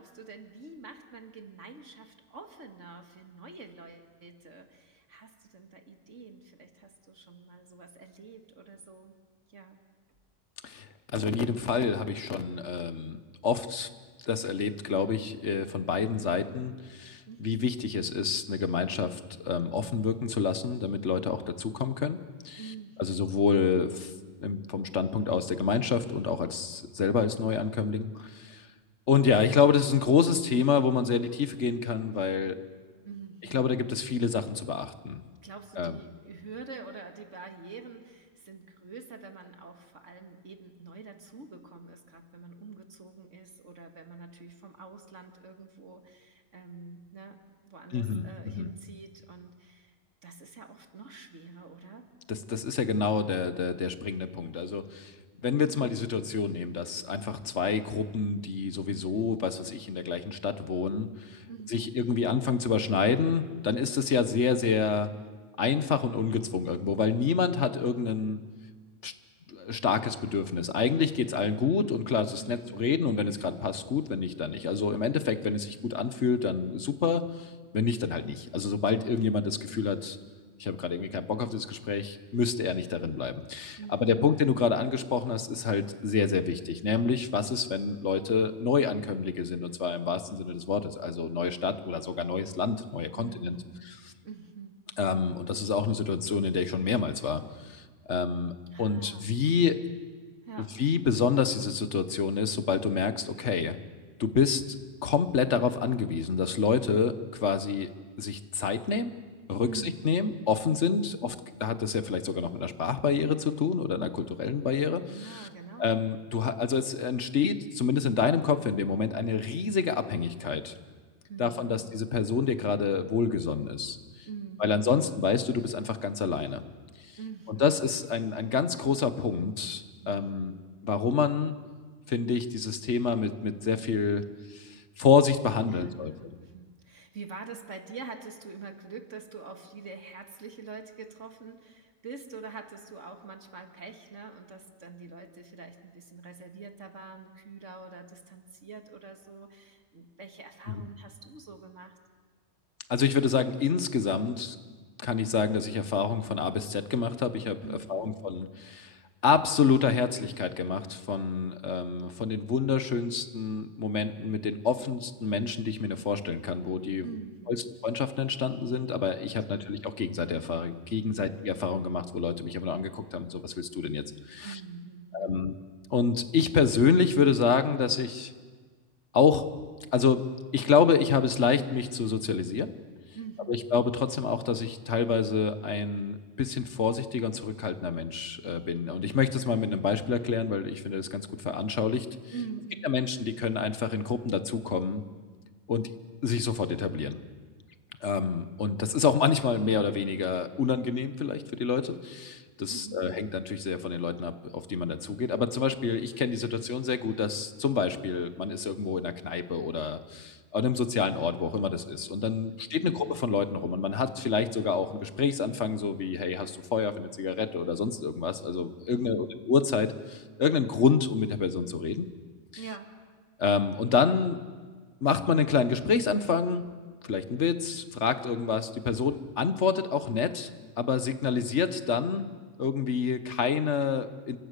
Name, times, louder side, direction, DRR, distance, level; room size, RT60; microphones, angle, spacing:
voice 1, 0.0-9.2 9.5-9.8 17.3-17.6 22.6-23.3 33.0-33.7 35.4-47.4 47.7-49.9 50.2-52.1 55.7-56.0 61.5-62.0 72.4-72.9 83.8-84.3 93.1-93.9 94.2-94.8 98.7-99.7 100.4-100.8 109.6-110.3 110.7-111.1 115.1-116.0 116.4-116.5 121.3-121.9 124.2-125.4 127.2-127.7 130.0-130.5 135.7-152.0 157.6-158.2 167.0-167.6 169.5-169.6 171.1-171.3 174.4-175.5 183.1-183.6 192.3-192.9 202.7-203.0 212.5-213.0 218.9-219.3 222.6-223.0, right 5 dB, 75° right, 6 dB, 2.4 m, -45 dB
voice 2, 10.6-13.9 14.2-22.2 22.4-22.6 23.0-24.1 24.4-28.7 29.1-32.6 33.5-35.2 35.8-36.0 47.9-48.7 52.3-55.1 55.4-61.4 61.7-65.1 65.6-68.4 69.0-69.1 69.5-80.2 80.6-93.6 93.9-94.0 95.0-97.8 98.1-98.5 98.8-99.7 100.8-103.8 104.2-104.8 105.0-107.1 107.4-107.9 108.2-109.1 109.5-111.3 111.6-115.0 115.3-115.5 115.8-120.7 121.4-124.3 124.6-126.6 127.0-127.1 127.5-130.5 130.8-131.5 132.1-134.2 134.5-136.3 150.7-150.8 152.9-154.6 155.0-157.6 157.9-159.0 159.2-167.1 167.5-167.6 167.8-174.6 175.1-175.5 175.9-178.3 179.1-179.4 179.9-180.2 180.5-182.7 183.5-192.1 192.8-195.0 195.7-195.9 196.2-197.2 198.0-222.1 223.4-224.4 225.0-226.6 227.0-230.5 230.8-232.3 232.6-234.4, left 6 dB, 65° left, 12 dB, 1.5 m, -28 dB
30.0 x 25.0 x 6.7 m, 1.5 s
omnidirectional pair, 1.3 m